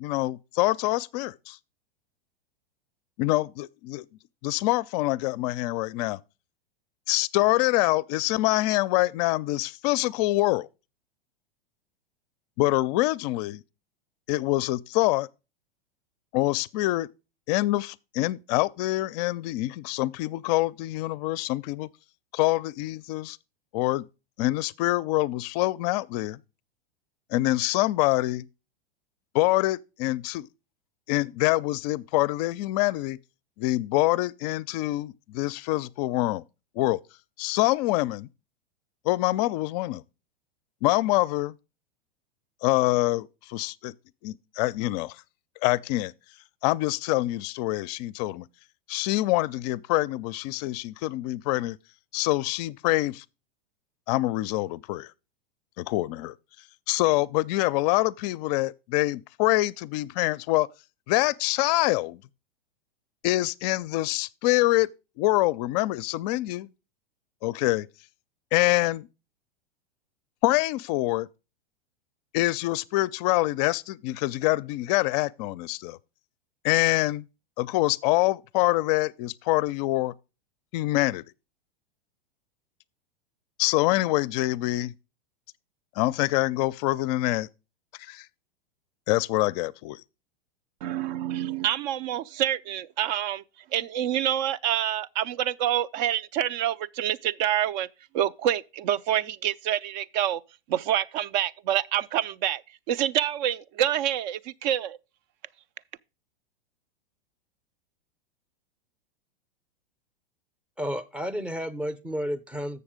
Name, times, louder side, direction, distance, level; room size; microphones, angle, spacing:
voice 1, 0.0-1.6 3.2-4.0 4.4-6.2 7.1-10.7 12.6-13.6 14.3-15.3 16.3-17.1 17.5-21.9 22.3-23.4 23.7-24.0 24.4-26.4 27.3-28.5 29.3-30.5 31.1-33.2 33.6-36.4 36.8-37.0 37.4-38.3 39.0-40.0 40.8-41.6 42.6-43.9 44.2-45.2 45.6-46.1 46.6-48.5 48.9-51.8 52.1-53.2 54.1-55.1 55.8-56.3 56.9-60.7 61.1-62.2 63.2-64.9 65.2-66.7 67.4-67.9 68.5-69.1 70.4-71.3 72.3-76.0 76.6-77.3 77.6-80.1 80.7-81.2 83.6-84.9 86.0-87.5 88.0-88.3 89.1-90.0, left 18 dB, 45° left, 0.4 m, -25 dB
voice 2, 90.8-93.4 93.7-97.9 98.1-100.4 100.7-102.6 102.9-105.0, right 11 dB, 50° right, 0.5 m, -27 dB
voice 3, 110.8-112.8, equal, 5° right, 0.6 m, -31 dB
7.1 x 6.8 x 5.0 m
hypercardioid pair, 105°, 30 cm